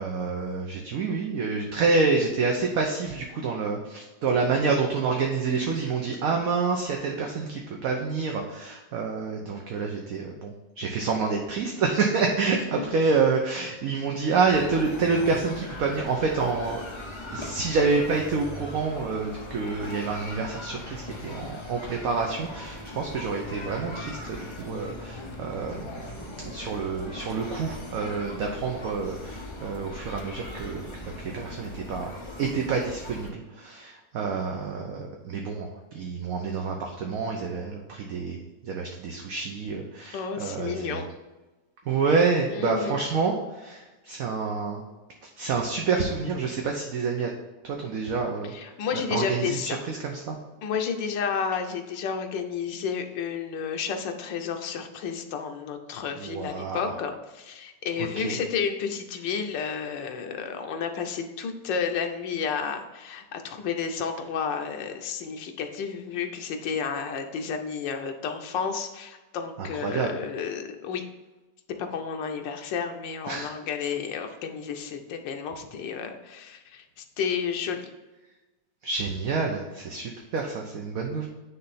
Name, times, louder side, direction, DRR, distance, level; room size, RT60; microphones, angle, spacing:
voice 1, 0.0-16.8 17.3-35.7 35.9-41.0 41.9-44.8 45.2-47.3 47.6-48.5 48.9-50.4 56.2-56.9 58.2-58.4 69.6-70.1 73.3-73.5 78.8-81.3, right 4 dB, 60° right, 1 dB, 1.1 m, -28 dB
voice 2, 12.5-13.0 40.1-41.1 42.5-43.0 48.4-49.8 50.6-71.0 71.8-77.9, left 6 dB, 90° left, 5 dB, 1.5 m, -31 dB
sound 1, 14.4-33.3, left 1 dB, 30° left, 0.5 m, -40 dB
9.4 x 3.4 x 4.1 m, 1.1 s
omnidirectional pair, 1.9 m